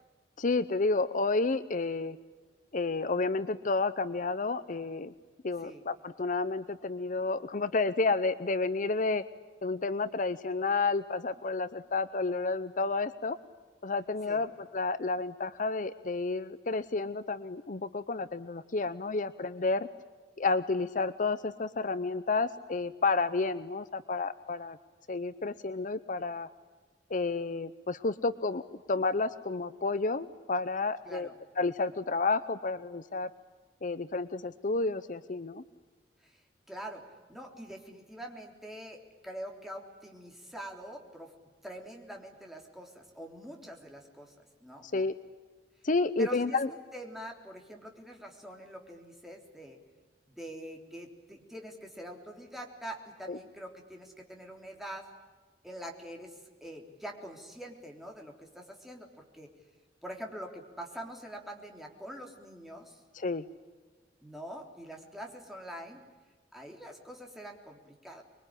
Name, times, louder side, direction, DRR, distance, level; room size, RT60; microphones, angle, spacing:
voice 1, 0.4-2.2 2.7-5.1 5.4-9.2 9.6-13.4 13.8-19.9 20.4-24.8 25.1-26.5 27.1-28.6 28.9-31.3 31.6-33.3 33.8-35.6 44.8-45.1 45.8-46.7 53.3-53.4 63.1-63.5, left 3 dB, 50° left, 13 dB, 0.8 m, -30 dB
voice 2, 36.7-37.0 37.3-39.0 39.2-41.3 41.6-44.3 44.6-44.9 46.2-49.8 50.3-55.1 55.6-59.5 60.0-63.0 64.2-66.0 66.5-68.2, right 1 dB, ahead, 1 dB, 3.6 m, -44 dB
25.0 x 22.5 x 9.9 m, 1.3 s
head